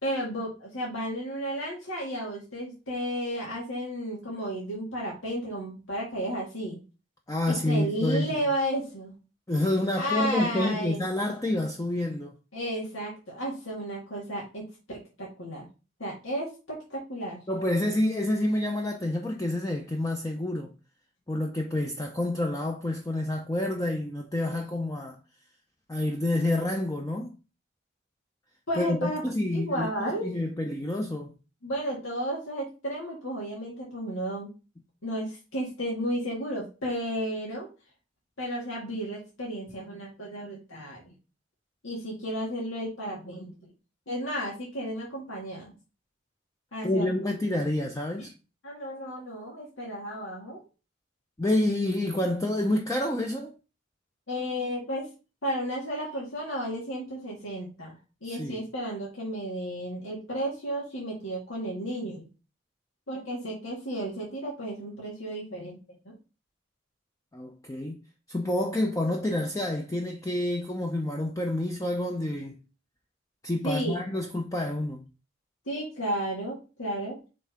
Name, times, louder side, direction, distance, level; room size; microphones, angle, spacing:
voice 1, 0.0-6.8 7.5-9.1 10.0-11.0 12.5-15.7 16.0-17.4 24.5-24.6 28.7-29.2 29.5-30.3 31.6-34.5 35.0-37.7 38.4-41.1 41.8-43.7 44.1-45.7 46.7-47.3 48.6-50.6 54.3-55.1 55.4-57.9 58.2-62.3 63.1-65.8 66.1-66.2 73.6-74.0 75.7-77.2, equal, 90° left, 2.0 m, -33 dB
voice 2, 7.3-8.4 9.5-12.3 17.5-20.7 21.3-25.2 25.9-27.3 28.7-29.9 30.2-31.3 46.8-48.3 51.4-53.5 58.2-58.6 67.3-68.0 68.3-72.6 73.4-75.0, left 1 dB, 15° left, 0.6 m, -28 dB
5.4 x 3.6 x 5.6 m
head